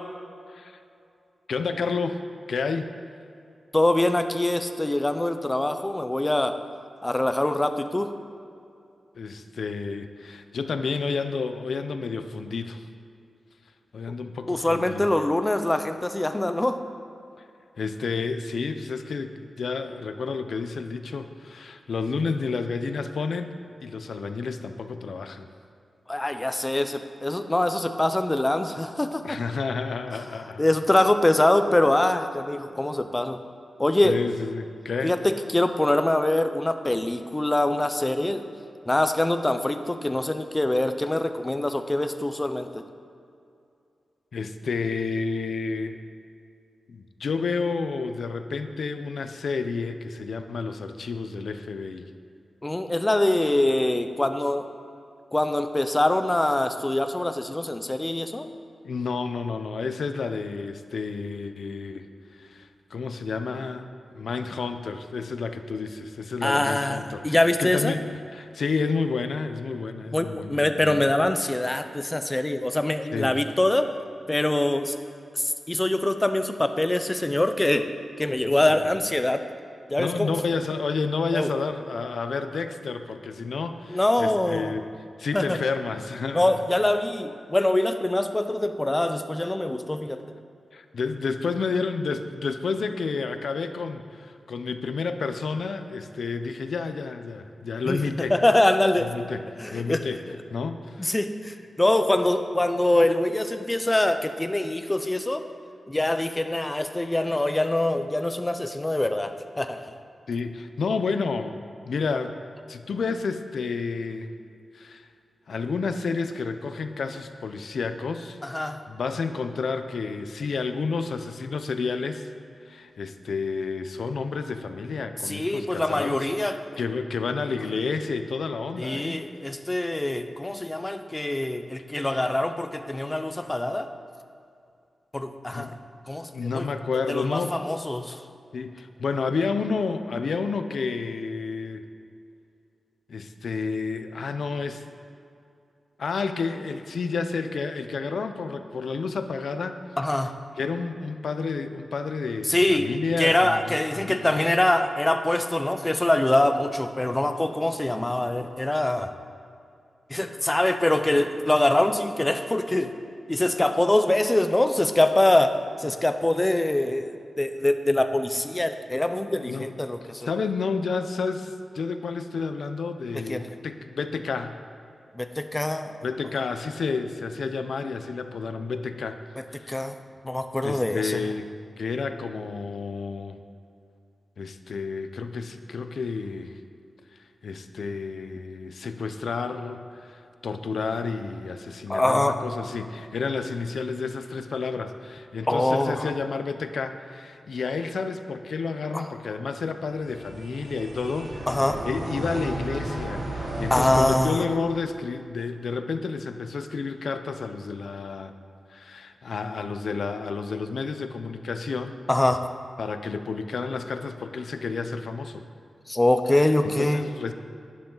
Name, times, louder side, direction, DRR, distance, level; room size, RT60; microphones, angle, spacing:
voice 1, 0.5-0.8 1.5-2.2 2.5-2.9 9.2-12.9 13.9-15.0 17.8-25.5 29.2-30.6 34.0-35.1 44.3-46.0 46.9-52.1 58.8-62.1 62.3-71.0 73.1-73.4 78.7-78.8 80.0-84.8 85.2-86.5 90.7-98.3 99.0-100.2 100.5-101.2 110.3-111.6 111.9-112.4 112.7-114.3 114.7-115.1 115.5-122.3 122.6-129.2 132.0-132.2 135.5-135.7 136.3-137.6 138.5-141.8 143.1-144.8 146.0-149.8 150.6-154.5 169.5-169.7 170.3-174.6 176.0-179.2 179.6-179.7 180.6-181.5 181.8-183.4 184.4-186.6 187.4-201.3 201.8-208.3 208.7-212.0 212.8-215.4 216.4-217.3, left 4 dB, 75° left, 9 dB, 0.6 m, -30 dB
voice 2, 3.7-6.5 7.0-8.1 14.5-16.8 26.1-29.4 30.6-33.4 33.8-34.2 35.0-38.4 38.9-42.7 52.6-54.7 55.3-58.5 66.4-67.9 70.1-73.9 74.3-75.0 75.4-77.8 78.2-79.4 79.9-80.3 81.3-81.5 83.9-84.7 85.3-85.6 86.3-90.2 97.8-98.0 98.3-99.3 99.6-100.0 100.3-100.4 101.0-105.4 105.9-109.9 118.4-118.8 125.2-126.6 128.8-133.9 135.1-135.8 136.1-136.7 137.1-138.2 150.0-150.3 152.4-152.9 153.2-159.1 160.1-162.9 163.3-170.3 173.3-173.5 175.1-175.9 179.7-180.0 180.2-181.2 191.9-192.4 195.5-196.1 198.9-199.1 201.5-201.9 203.7-204.4 212.1-212.5 215.9-217.1, left 1 dB, 15° left, 8 dB, 0.5 m, -24 dB
sound 1, 199.9-204.1, right 1 dB, 75° right, 2.5 m, -33 dB
11.0 x 10.5 x 3.9 m, 2.5 s
wide cardioid pair, 160°, 0 cm